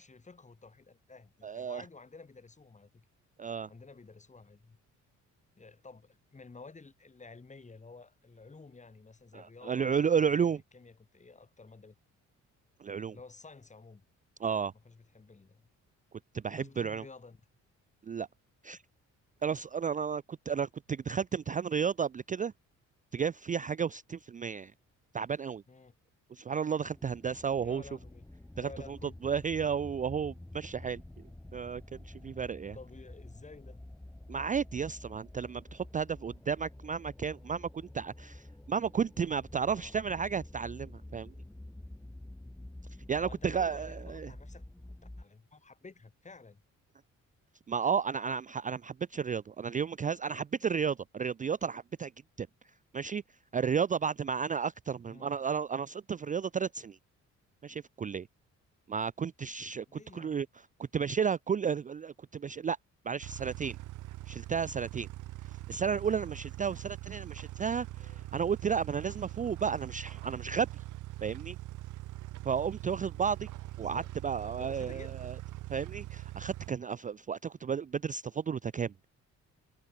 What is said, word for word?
مش الفقه والتوحيد، انا فاهم لا، اه. وعادي وعندنا بيدرسوهم على فكره. اه. عندنا بيدرسوها عادي. يعني طب من المواد ال- العلميه اللي هو العلوم، يعني مثلا زي الرياضه العلو... الفيزياء العلوم. الكيمياء، كنت ايه اكتر ماده بت... العلوم. اللي هو الساينس عموما. اه. ما كنتش بتحب ال... كنت كنتش بحب بتحب العلوم. الرياضه انت؟ لا، انا ص... انا انا كنت انا كنت دخلت امتحان رياضه قبل كده، كنت جايب فيه حاجه و60% يعني، تعبان قوي. مم. وسبحان الله دخلت هندسه، وهو يا شوف لهوي. يا دخلت فنون لهوي. تطبيقيه وهو ماشي حالي. ما كانش فيه فرق يعني. طب ازاي ده؟ ما عادي يا اسطى، ما انت لما بتحط هدف قدامك مهما كان، مهما كنت ع- مهما كنت ما بتعرفش اه. تعمل حاجه هتتعلمها، فاهمني؟ يعني انا اه كنت غ... تمام، اه انت ضغطت على نفسك وتعلمتها وحبيتها فعلا. ما اه انا انا مح- انا ما حبيتش الرياضه، انا اليوم جهاز، انا حبيت الرياضه، الرياضيات انا حبيتها جدا. ماشي. الرياضه بعد ما انا اكتر من مم. انا انا انا سقطت في الرياضه ثلاث سنين، ماشي، في الكليه. ما كنتش كنت ليه يا عم؟ كل كنت بشيلها كل كنت بشيل، لا معلش، سنتين. شلتها سنتين. السنه الاولى لما شلتها والسنه الثانيه لما شلتها، انا قلت لا، ما انا لازم افوق بقى، انا مش انا مش غبي، فاهمني؟ فقمت واخد بعضي وقعدت بقى، دراسه جيده. آه، فاهمني؟ اخدت كان في في وقتها كنت بد- بدرس تفاضل وتكامل.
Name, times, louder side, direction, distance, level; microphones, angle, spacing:
voice 1, 0.0-3.0 3.7-4.8 5.6-11.9 13.1-14.0 14.7-15.7 16.5-17.4 25.7-25.9 27.6-28.3 28.6-29.2 32.7-33.8 39.7-39.9 43.2-46.6 55.1-55.4 59.9-60.5 68.0-68.2 73.8-75.3, left 4 dB, 25° left, 2.7 m, -52 dB
voice 2, 1.4-1.8 3.4-3.7 9.3-10.6 12.8-13.2 14.4-14.7 16.3-17.0 18.0-18.3 18.6-18.8 19.4-22.5 23.1-24.7 25.1-25.6 26.3-27.8 28.6-29.0 29.2-31.0 31.5-32.8 34.3-41.3 43.1-44.3 47.7-52.1 52.4-52.5 52.9-53.2 53.5-57.0 57.6-58.3 58.9-59.8 60.1-60.5 60.9-62.8 63.1-63.8 64.3-65.1 65.7-70.7 71.2-71.6 72.4-73.5 73.8-75.3 75.7-78.9, right 6 dB, 25° right, 0.4 m, -33 dB
Haunting Ambiance, 26.8-45.2, left 1 dB, 5° left, 0.7 m, -49 dB
sound 1, 63.2-76.7, right 16 dB, 85° right, 1.2 m, -43 dB
cardioid pair, 90°, 30 cm